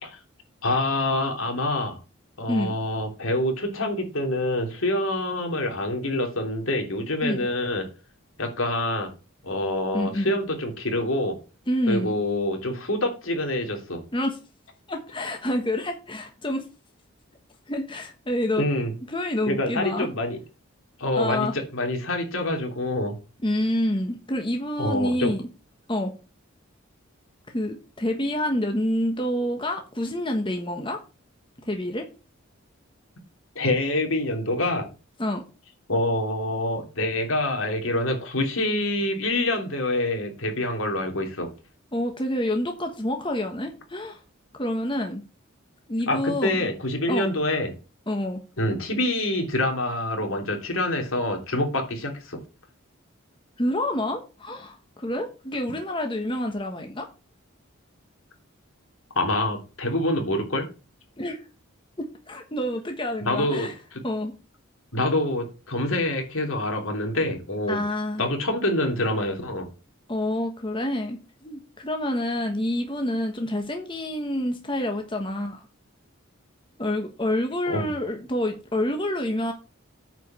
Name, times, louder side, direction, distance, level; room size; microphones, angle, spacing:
voice 1, 0.6-2.0 2.4-7.9 8.4-9.1 9.4-11.4 11.9-14.0 18.6-18.9 19.4-20.4 21.0-23.2 24.8-25.3 33.5-34.9 35.9-41.5 46.1-47.7 48.6-52.4 59.1-60.6 63.2-64.0 64.9-67.8 68.2-69.7 77.7-77.9, left 1 dB, 75° left, 3.1 m, -26 dB
voice 2, 9.9-10.3 11.7-12.1 14.1-14.4 14.9-16.6 17.7-18.6 19.1-20.1 21.2-21.5 23.4-25.4 25.9-26.1 27.5-31.0 31.7-32.1 35.2-35.4 41.9-44.2 44.6-45.2 45.9-46.7 47.1-47.3 48.1-48.4 53.6-57.1 61.2-61.4 62.0-63.7 64.0-64.3 67.7-68.2 70.1-75.6 76.8-79.5, left 1 dB, 25° left, 1.3 m, -27 dB
9.1 x 5.1 x 7.6 m
head